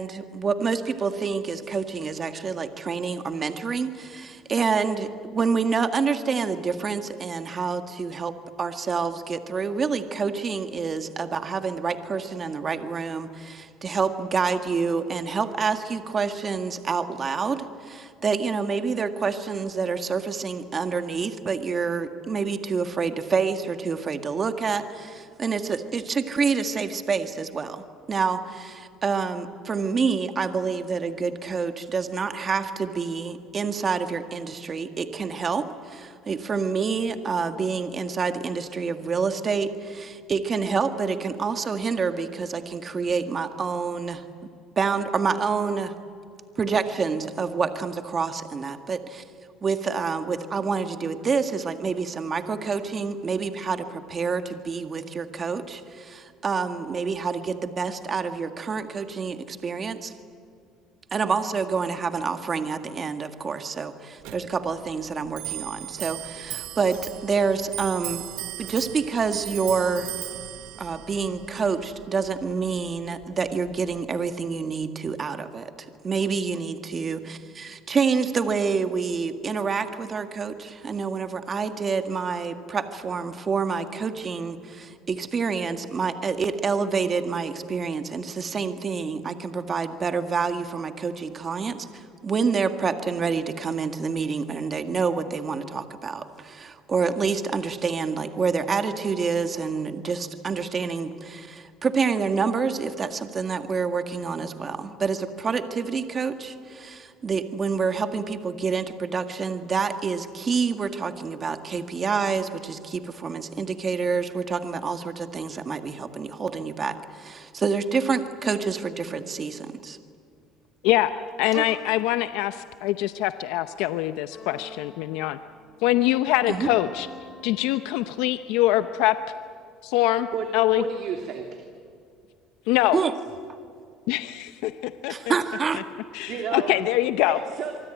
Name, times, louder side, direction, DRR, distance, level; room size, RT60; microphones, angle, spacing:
voice 1, 0.0-44.2 44.8-45.9 46.6-49.2 49.6-60.1 61.1-68.2 68.6-70.1 70.8-120.0 126.5-126.7 132.9-133.1 135.1-135.8, right 5 dB, 30° right, 7 dB, 1.7 m, -27 dB
Clock, 64.2-74.1, right 16 dB, 80° right, 1.3 m, -38 dB
voice 2, 120.8-125.4 125.8-127.1 127.4-129.1 129.8-130.3 130.5-130.8 132.7-133.0 134.1-135.3 136.1-137.4, left 15 dB, 80° left, 11 dB, 0.8 m, -24 dB
sound 1, 124.3-126.0 126.6-128.6, left 2 dB, 20° left, 6.2 m, -46 dB
voice 3, 130.8-131.6 136.3-136.8 137.3-137.8, right 7 dB, 60° right, 3 dB, 2.8 m, -31 dB
25.0 x 24.0 x 9.1 m, 2.3 s
cardioid pair, 110°, 0 cm